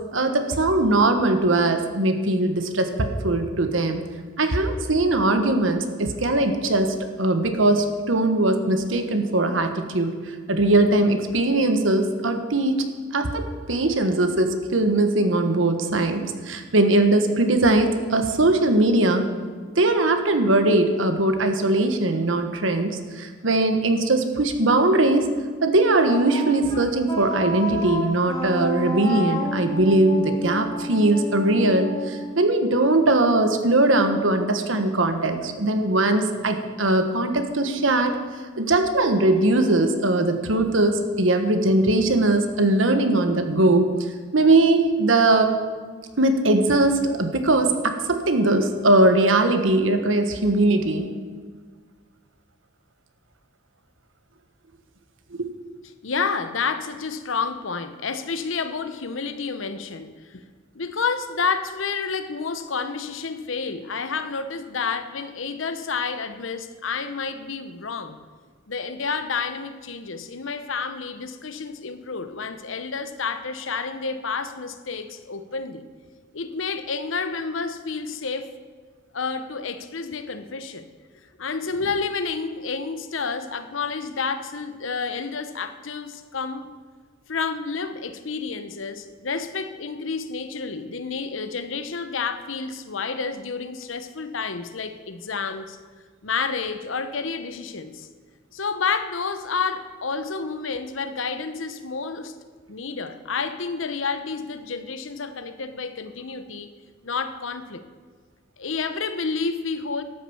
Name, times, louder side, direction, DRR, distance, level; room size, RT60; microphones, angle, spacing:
voice 1, 0.1-4.0 4.4-10.1 10.5-12.8 13.1-19.3 19.8-25.3 25.6-38.1 38.6-43.9 44.3-45.6 46.2-51.1 55.4-55.5, right 2 dB, 80° right, 7 dB, 1.3 m, -20 dB
Wind instrument woodwind instrument, 26.0-32.9, equal, 20° left, 3.2 m, -30 dB
voice 2, 56.0-60.4 60.7-68.2 68.7-75.8 76.3-78.5 79.1-80.9 81.4-86.7 87.3-95.8 96.2-98.1 98.5-102.3 102.7-106.7 107.0-107.8 108.6-110.0, left 5 dB, 80° left, 10 dB, 0.9 m, -30 dB
12.5 x 9.3 x 7.1 m, 1.5 s
head